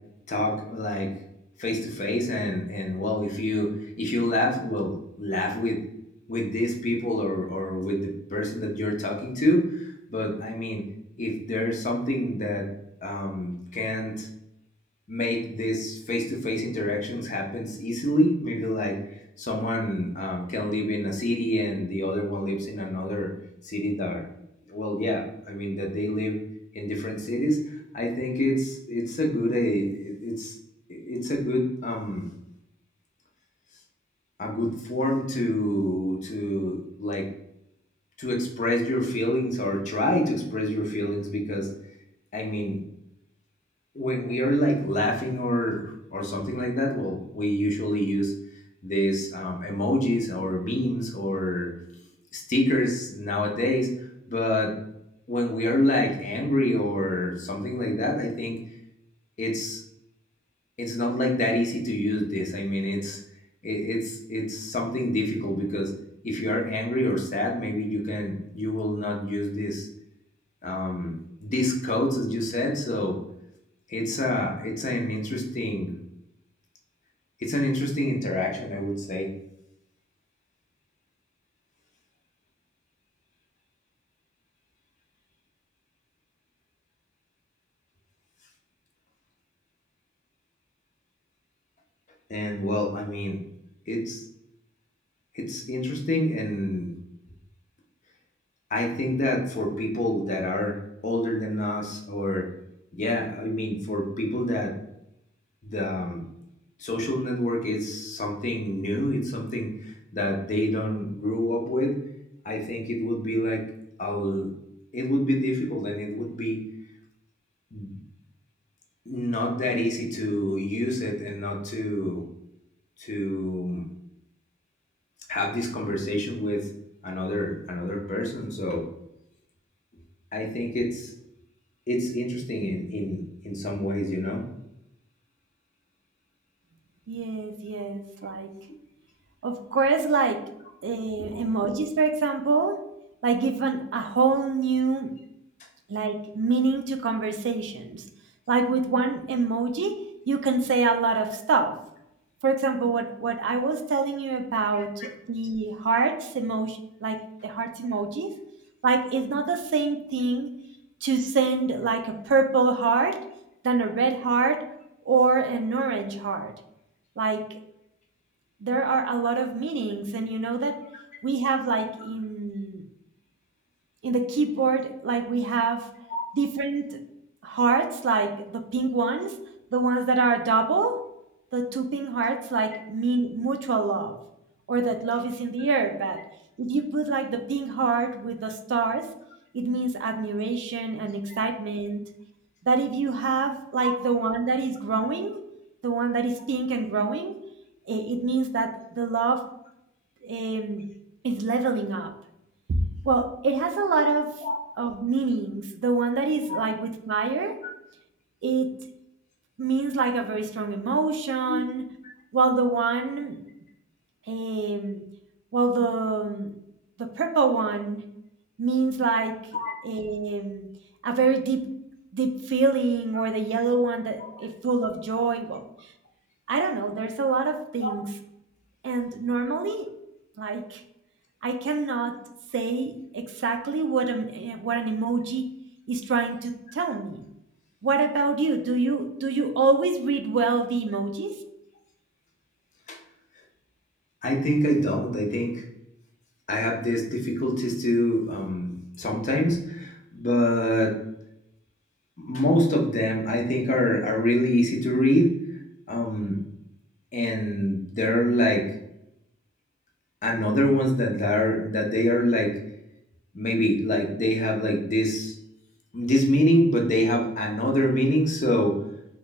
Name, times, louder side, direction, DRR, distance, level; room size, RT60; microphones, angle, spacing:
voice 1, 0.3-1.1 1.6-3.7 4.0-5.8 6.3-10.8 11.2-12.7 13.0-14.3 15.1-19.0 19.4-23.3 23.6-24.2 24.7-26.4 26.7-27.6 27.9-30.5 30.9-32.2 34.4-37.3 38.2-41.7 42.3-42.8 43.9-48.3 48.8-51.7 52.3-53.9 54.3-54.7 55.3-58.6 59.4-59.8 60.8-63.2 63.6-65.9 66.2-69.9 70.6-71.1 71.4-73.2 73.9-75.9 77.4-79.3 92.3-93.4 93.9-94.2 95.3-96.9 98.7-102.5 103.0-104.7 105.6-106.2 106.8-112.0 112.4-113.6 114.0-114.5 114.9-116.6 117.7-118.0 119.1-122.2 123.0-123.8 125.3-126.7 127.0-128.9 130.3-131.1 131.9-134.4 141.2-141.4 154.8-154.9 176.1-176.2 193.8-193.9 204.4-204.6 206.5-206.6 211.5-211.6 219.5-219.7 224.2-224.3 225.2-225.3 227.8-227.9 242.9-243.0 244.2-245.6 246.5-248.7 249.0-250.9 252.2-255.3 255.9-256.4 257.1-258.7 260.2-262.5 263.3-265.3 265.9-268.8, left 1 dB, 40° left, 1 dB, 0.6 m, -26 dB
voice 2, 137.1-138.5 139.4-140.4 140.8-142.8 143.2-145.1 145.9-148.0 148.5-150.0 150.3-151.8 152.4-158.3 158.8-160.5 161.0-163.2 163.6-164.7 165.1-166.5 167.2-167.6 168.6-170.8 171.2-172.8 174.0-175.9 176.3-177.0 177.4-179.4 179.7-181.1 181.5-184.2 184.7-186.2 186.6-189.1 189.5-192.0 192.6-195.4 195.8-197.4 197.9-199.5 200.2-200.8 201.2-202.1 202.7-202.8 203.0-204.3 204.8-207.6 208.4-208.7 209.6-211.8 212.3-213.4 214.3-215.0 215.5-216.5 217.0-218.0 218.6-219.4 219.8-220.7 221.0-221.7 222.1-225.6 226.5-228.1 228.8-229.9 230.4-230.8 231.4-232.2 232.5-235.5 235.9-237.2 237.8-241.4, right 4 dB, 70° right, 9 dB, 0.4 m, -25 dB
3.0 x 2.2 x 3.9 m, 0.79 s
head